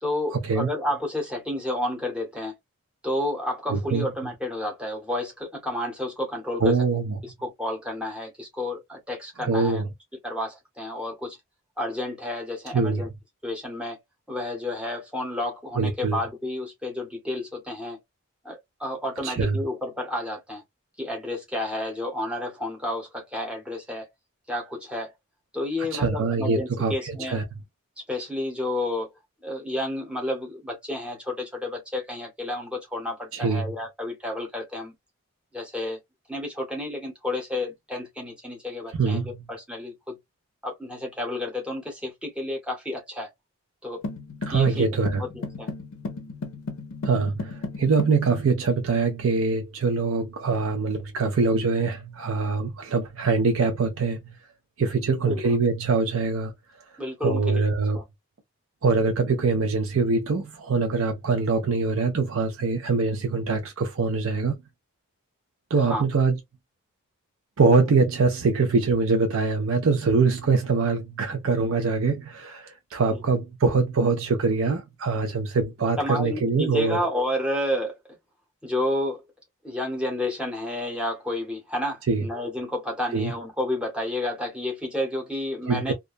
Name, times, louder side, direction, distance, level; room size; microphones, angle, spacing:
voice 1, 0.0-2.6 3.0-6.7 7.2-9.8 10.2-11.4 11.8-13.1 13.4-14.0 14.3-18.0 18.4-20.6 21.0-24.1 24.5-25.1 25.5-27.4 28.1-29.1 29.4-34.9 35.5-36.0 36.3-40.2 40.6-43.3 43.8-44.0 44.5-44.9 45.2-45.7 55.2-55.6 57.0-57.6 57.9-58.0 65.8-66.0 73.1-73.2 76.0-78.0 78.6-79.2 79.6-85.9, left 1 dB, 5° right, 0.7 m, -30 dB
voice 2, 3.7-4.1 6.6-7.2 9.5-9.9 12.7-13.0 15.8-16.2 19.2-19.6 25.9-27.5 33.3-33.7 38.9-39.5 44.4-45.2 47.0-54.4 54.8-56.5 57.2-58.0 58.8-64.6 65.7-66.4 67.6-77.0 82.1-82.2 83.1-83.3 85.7-85.9, right 4 dB, 70° right, 0.5 m, -23 dB
Jungle Guitar Drum, 44.0-48.2, left 3 dB, 70° left, 0.4 m, -35 dB
2.3 x 2.1 x 2.4 m
head